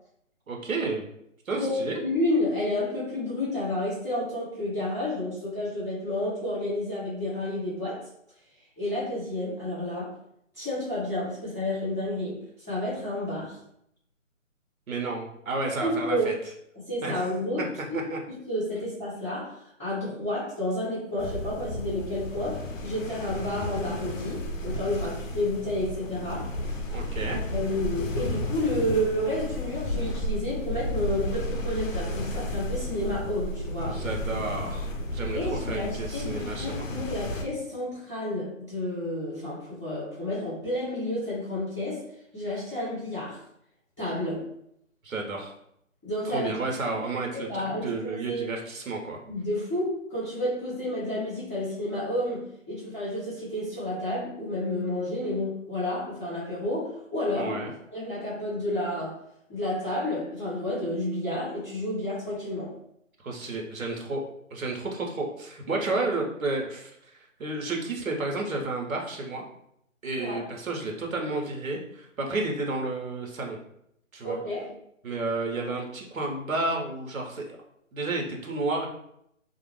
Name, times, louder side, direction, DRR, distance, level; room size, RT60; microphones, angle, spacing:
voice 1, 0.5-1.1 1.5-2.0 14.9-16.3 17.0-17.3 18.1-18.2 26.9-27.4 33.8-36.9 45.0-45.5 46.2-49.2 57.3-57.7 63.2-64.2 64.5-69.4 70.0-73.6 74.1-74.4 75.0-77.6 77.9-78.9, right 3 dB, 85° right, 1 dB, 0.9 m, -31 dB
voice 2, 1.5-8.0 8.8-10.1 10.5-12.4 12.7-13.6 15.8-16.3 16.7-18.0 18.3-26.8 27.3-34.0 35.3-42.0 42.3-43.4 44.0-44.5 46.0-46.5 46.9-47.0 47.3-48.5 49.3-57.6 57.9-59.2 59.5-62.7 70.2-70.4 74.2-74.7, left 1 dB, ahead, -31 dB, 0.7 m, -30 dB
sound 1, 21.2-37.4, left 1 dB, 75° left, 0.6 m, -33 dB
2.3 x 2.1 x 3.1 m, 0.73 s
figure-of-eight pair, 165°, 40 cm